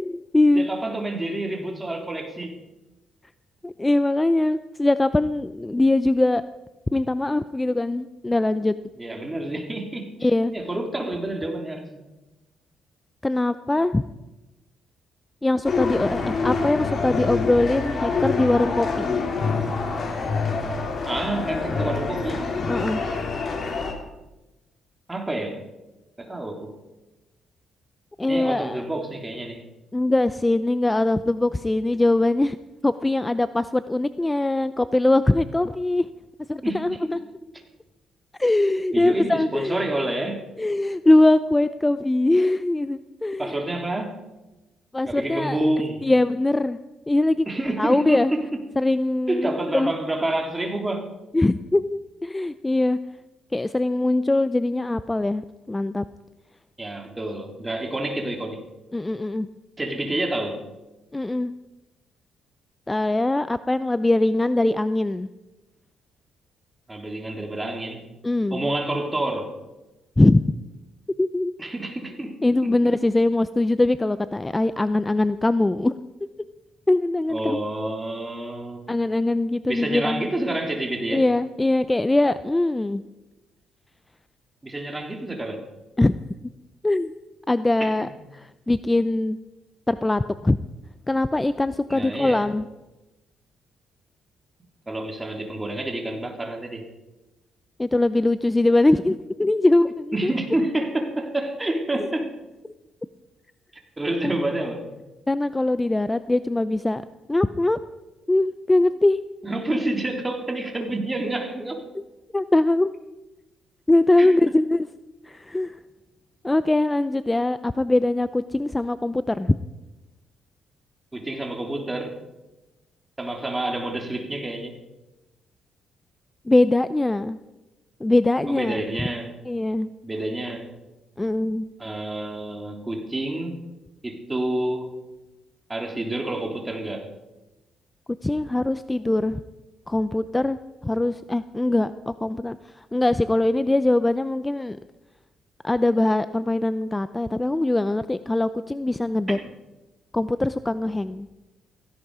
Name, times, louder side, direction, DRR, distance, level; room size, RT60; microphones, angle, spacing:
voice 1, 0.0-0.7 3.6-6.4 6.9-8.8 10.2-10.5 13.2-14.0 15.4-19.1 22.7-23.0 28.2-28.8 29.9-32.6 32.8-36.1 36.5-37.2 38.4-39.8 40.6-43.5 44.9-45.6 46.0-46.8 47.1-47.5 47.8-48.3 48.8-49.9 51.3-53.0 53.5-56.1 58.9-59.5 61.1-61.5 62.9-65.3 68.2-68.7 70.2-70.4 71.2-71.5 72.4-76.0 76.9-77.6 78.9-80.3 81.1-83.0 86.0-86.1 86.8-87.1 87.5-89.4 89.9-90.6 91.1-92.6 97.8-100.3 104.2-104.3 105.3-107.0 107.3-107.8 108.3-109.2 112.3-112.9 113.9-114.9 115.2-115.8 116.4-119.5 126.5-127.4 128.0-128.8 129.5-129.9 131.2-131.7 138.2-139.4 139.9-140.6 140.8-142.6 142.9-144.8 145.6-149.4 150.1-151.3, left 2 dB, 15° left, 13 dB, 0.5 m, -22 dB
voice 2, 0.5-2.6 9.0-10.1 10.5-12.0 21.1-22.4 25.1-25.6 26.2-26.7 28.3-29.7 36.6-37.0 38.9-40.4 43.4-44.2 45.0-46.0 47.5-48.4 49.3-51.1 56.8-58.6 59.8-60.6 66.9-68.0 68.5-69.5 71.6-72.7 77.3-78.9 79.7-81.2 84.6-85.6 87.8-88.1 91.9-92.5 94.9-96.8 100.1-102.3 104.0-104.8 109.4-111.8 114.2-114.3 121.1-122.2 123.2-124.7 128.5-129.3 130.0-130.7 131.8-133.6 134.0-134.9 135.7-137.1, right 1 dB, 15° right, 3 dB, 3.6 m, -28 dB
sound 1, 15.6-23.9, left 4 dB, 45° left, 3.4 m, -26 dB
17.0 x 16.0 x 4.9 m, 1.0 s
cardioid pair, 90°, 0 cm